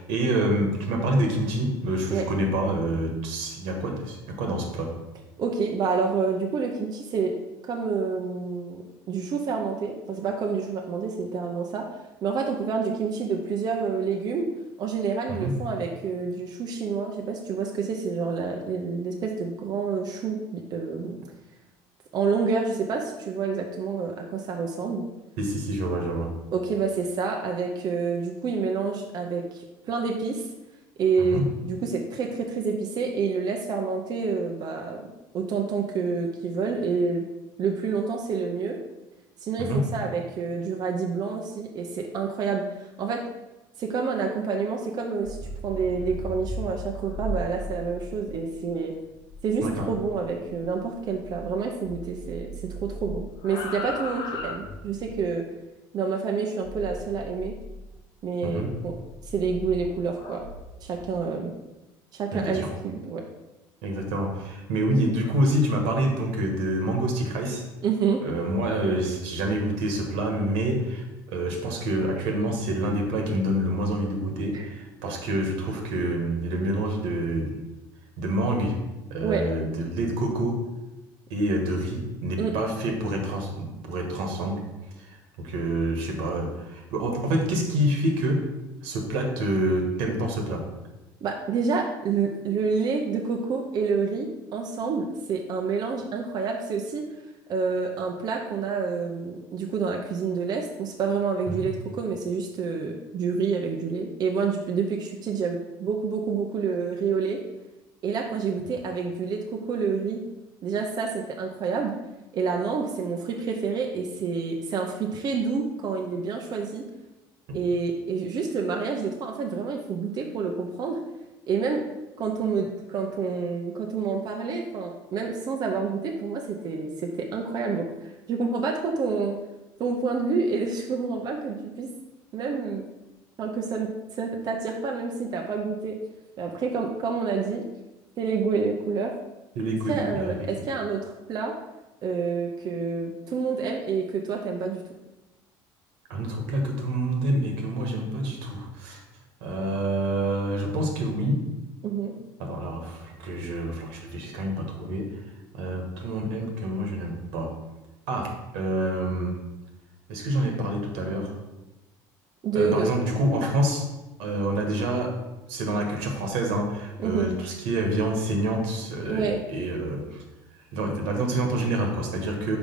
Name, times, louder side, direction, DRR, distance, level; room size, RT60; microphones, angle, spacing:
voice 1, 0.0-4.9 15.3-15.5 25.4-26.3 31.2-31.4 39.6-39.8 49.6-49.9 58.4-58.7 62.3-62.7 63.8-67.6 68.2-77.6 78.2-78.8 79.1-80.6 81.3-84.6 85.1-88.4 88.8-90.7 101.5-101.6 117.5-117.6 139.5-140.5 146.1-149.0 149.4-151.4 152.4-155.1 155.5-157.5 158.1-159.4 160.1-161.3 162.5-163.9 164.2-165.1 165.5-170.2 170.7-172.6, right 1 dB, 85° right, 2 dB, 1.5 m, -27 dB
voice 2, 5.4-7.3 7.6-11.9 12.2-14.5 14.8-21.2 22.1-25.0 26.5-30.5 31.0-35.0 35.3-37.2 37.6-38.8 39.4-42.6 43.0-43.3 43.8-45.4 45.6-48.9 49.4-52.5 52.8-55.4 55.9-57.5 58.2-59.0 59.2-60.4 60.8-61.5 62.1-63.2 67.8-68.2 74.5-74.7 79.2-79.5 82.4-82.5 91.2-97.0 97.5-107.4 108.0-110.2 110.6-111.9 112.3-116.8 117.5-121.0 121.5-121.8 122.2-126.9 127.2-129.4 129.8-131.9 132.3-132.8 133.4-133.9 134.2-136.0 136.4-137.7 138.2-139.2 139.9-141.5 142.0-144.8 151.8-152.1 162.4-162.9 167.0-167.3 169.1-169.4, right 5 dB, 45° right, 1 dB, 0.7 m, -28 dB
sound 1, 45.2-51.6 51.8-55.2 56.6-57.9 58.5-61.2, equal, 60° left, 1.0 m, -37 dB
5.1 x 5.0 x 5.2 m, 1.0 s
cardioid pair, 110°, 9 cm